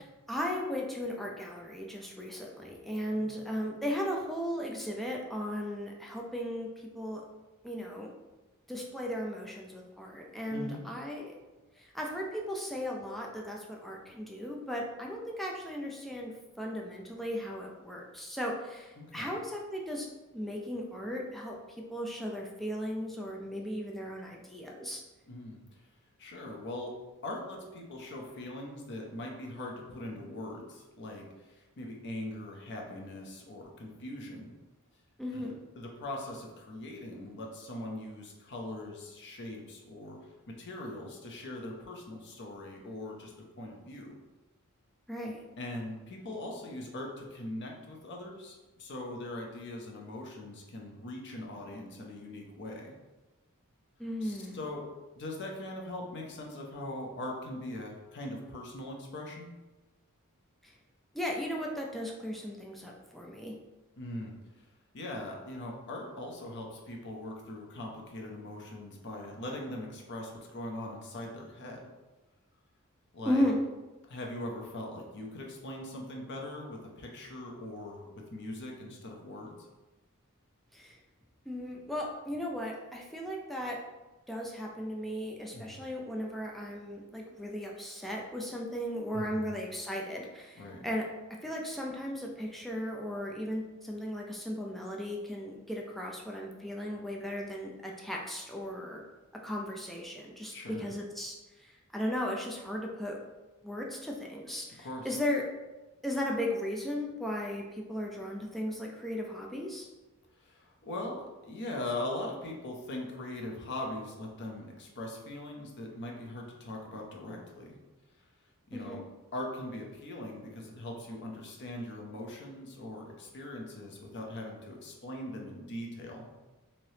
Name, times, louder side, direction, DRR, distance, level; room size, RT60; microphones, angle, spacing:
voice 1, 0.0-6.7 6.9-7.2 7.6-8.1 8.7-11.3 11.8-20.1 20.3-21.6 21.9-25.0 35.2-35.5 45.1-45.4 54.0-54.6 60.6-60.7 61.1-63.5 73.2-73.6 80.7-81.0 81.5-83.8 84.3-91.0 91.4-99.0 99.4-103.2 103.6-105.4 106.0-109.9 118.7-119.0, equal, ahead, -1 dB, 0.3 m, -36 dB
voice 2, 10.5-10.8 19.0-19.3 25.3-25.6 26.2-27.0 27.2-34.5 35.3-40.2 40.5-43.3 43.6-44.2 45.6-52.9 54.2-54.9 55.1-59.5 64.0-64.3 64.9-71.9 73.1-73.5 74.1-79.6 85.5-85.8 89.1-89.5 90.6-90.8 100.5-100.9 104.8-105.1 110.4-117.8 118.7-119.0 119.3-126.3, left 1 dB, 55° left, 0 dB, 0.6 m, -41 dB
3.2 x 2.9 x 2.7 m, 1.1 s
head